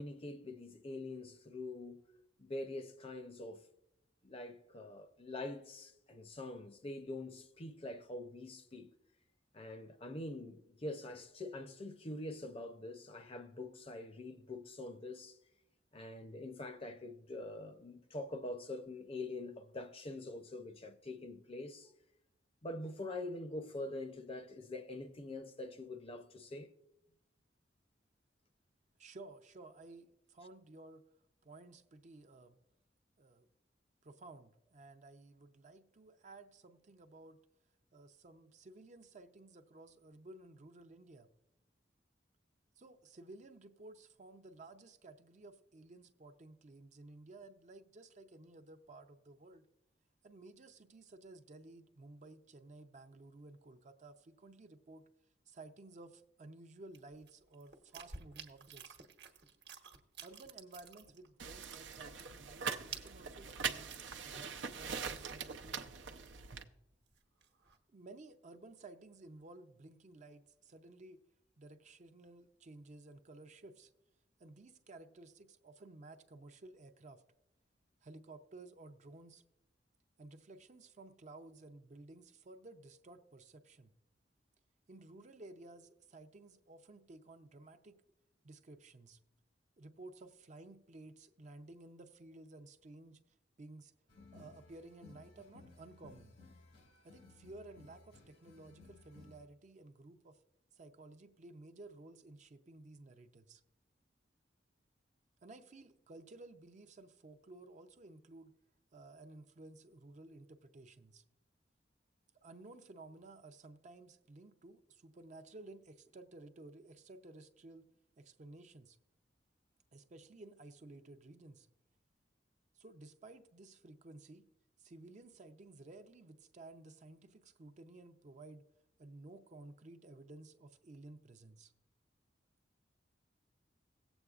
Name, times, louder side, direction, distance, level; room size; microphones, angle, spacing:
voice 1, 0.0-2.0 2.4-3.7 4.2-8.9 9.5-15.4 15.9-21.9 22.6-26.7, left 2 dB, 30° left, 0.6 m, -45 dB
voice 2, 29.0-31.0 31.4-32.6 33.2-33.5 34.0-37.4 37.9-41.3 42.8-49.7 50.2-55.0 55.5-59.0 60.2-63.9 64.2-66.0 67.9-71.2 71.6-73.9 74.4-77.2 78.0-79.4 80.2-83.9 84.9-88.0 88.4-89.2 89.8-93.2 93.6-93.9 94.3-96.3 97.0-100.4 100.7-103.6 105.4-108.5 108.9-111.2 112.4-117.9 118.2-119.0 119.9-121.7 122.7-124.5 124.8-128.6 129.0-131.7, right 2 dB, 40° right, 0.5 m, -55 dB
sound 1, 56.9-61.3 61.5-64.6 64.9-65.0 65.3-66.5 66.9-67.8, right 6 dB, 65° right, 1.1 m, -52 dB
sound 2, 61.4-66.6, right 6 dB, 90° right, 0.7 m, -42 dB
sound 3, 94.1-99.5, left 3 dB, 85° left, 1.5 m, -59 dB
17.5 x 8.0 x 2.4 m
head